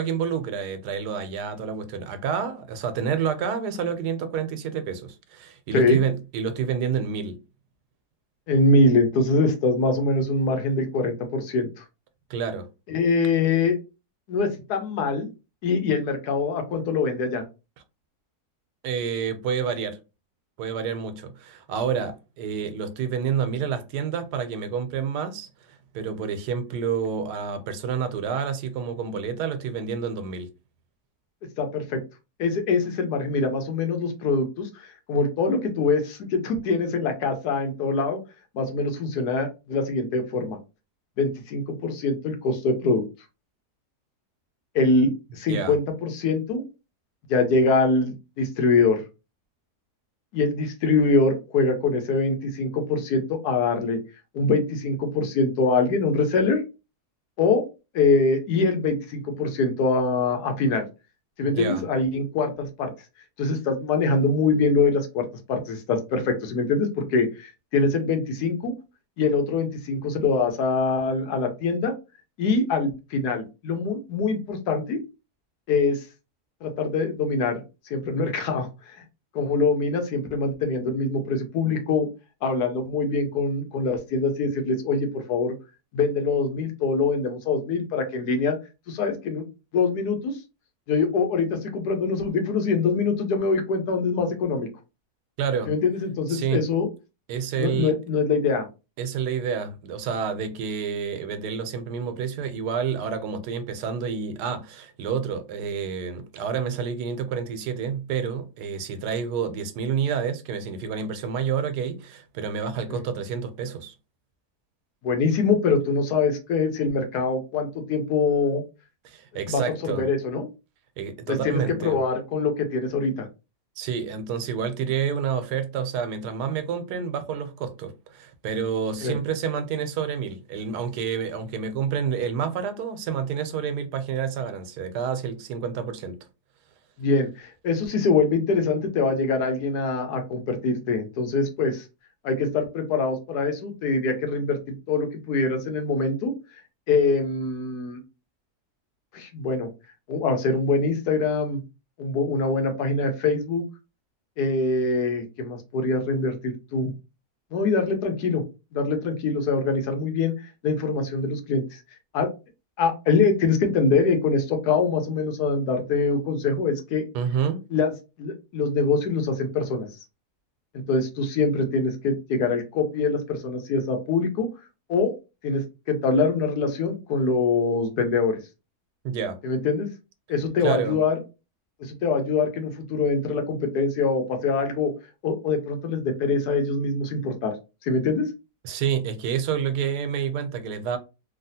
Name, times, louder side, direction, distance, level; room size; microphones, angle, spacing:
voice 1, 0.0-7.4 12.3-12.7 18.8-20.0 20.6-25.5 25.9-30.5 45.0-45.1 45.5-45.8 61.5-61.8 95.4-95.7 96.3-96.6 97.3-97.9 99.0-113.9 119.0-120.1 121.0-122.0 123.8-136.2 167.1-167.6 179.0-179.4 180.6-181.0 188.6-191.0, right 7 dB, 85° right, 1.2 m, -28 dB
voice 2, 8.5-11.8 12.9-13.8 14.3-15.3 15.6-17.4 31.6-32.0 32.4-38.2 38.5-40.6 41.2-43.0 44.7-46.6 47.3-49.0 50.3-54.0 54.3-56.6 57.4-57.6 57.9-60.9 61.4-62.9 63.4-68.7 69.2-71.9 72.4-75.0 75.7-76.0 76.6-79.0 79.3-82.1 82.4-85.5 85.9-88.6 88.9-89.5 89.7-90.4 90.9-94.7 95.7-96.9 97.6-98.7 112.9-113.0 115.0-118.6 119.4-120.5 121.3-123.3 129.0-129.2 137.0-141.8 142.2-146.3 146.9-148.0 149.1-149.7 150.1-151.6 152.0-153.6 154.4-156.9 157.5-158.4 158.7-160.3 160.6-161.8 162.1-162.3 162.8-167.1 167.7-167.9 168.2-169.9 170.9-174.5 174.9-175.1 175.4-178.4 179.4-179.9 180.3-181.2 181.8-184.9 185.2-187.5 187.8-188.3, left 3 dB, 80° left, 1.3 m, -24 dB
3.2 x 2.3 x 2.7 m
omnidirectional pair, 1.7 m